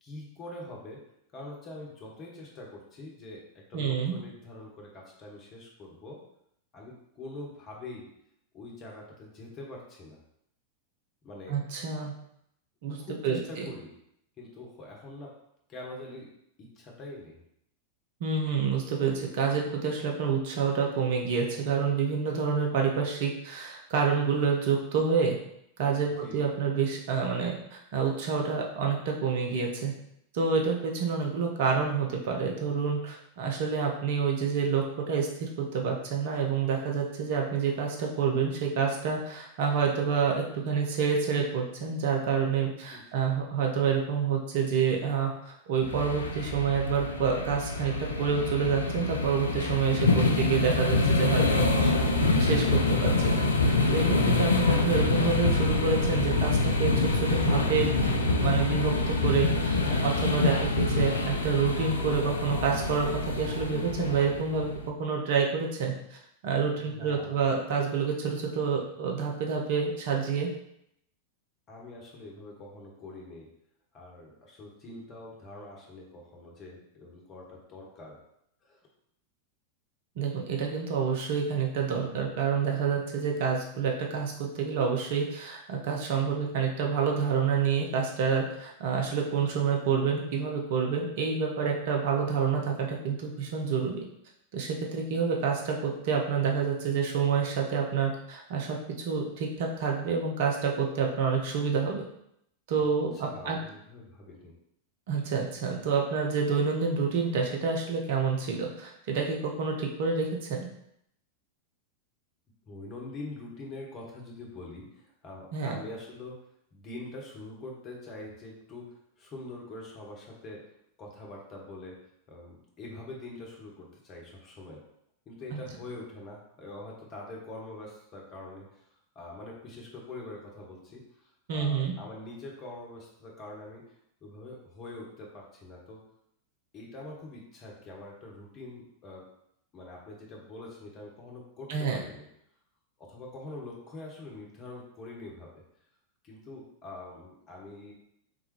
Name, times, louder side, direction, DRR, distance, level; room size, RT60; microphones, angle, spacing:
voice 1, 0.0-1.0 1.3-6.2 6.7-8.1 8.5-10.2 11.2-11.6 13.0-13.9 14.4-15.4 15.7-16.3 16.6-17.4 26.2-26.5 42.9-43.3 51.5-52.3 66.7-67.5 71.7-73.5 73.9-78.2 78.6-78.8 102.8-102.9 103.2-104.5 112.7-116.4 116.7-120.7 121.0-122.0 122.3-124.8 125.3-133.9 134.2-136.0 136.7-139.2 139.7-142.3 143.0-145.6 146.2-147.9, left 2 dB, 30° left, -2 dB, 1.2 m, -44 dB
voice 2, 3.7-4.2 11.5-12.1 12.8-13.0 13.2-13.7 18.2-25.4 25.8-29.9 30.3-51.6 52.3-70.5 80.2-94.0 94.5-102.0 102.7-103.6 105.1-110.6 115.5-115.8 125.5-125.6 131.5-131.9 141.7-142.0, right 6 dB, 50° right, 0 dB, 0.8 m, -28 dB
sound 1, 45.8-64.9, left 3 dB, 75° left, 0.4 m, -26 dB
3.8 x 3.5 x 3.3 m, 0.75 s
figure-of-eight pair, 90°, 0 cm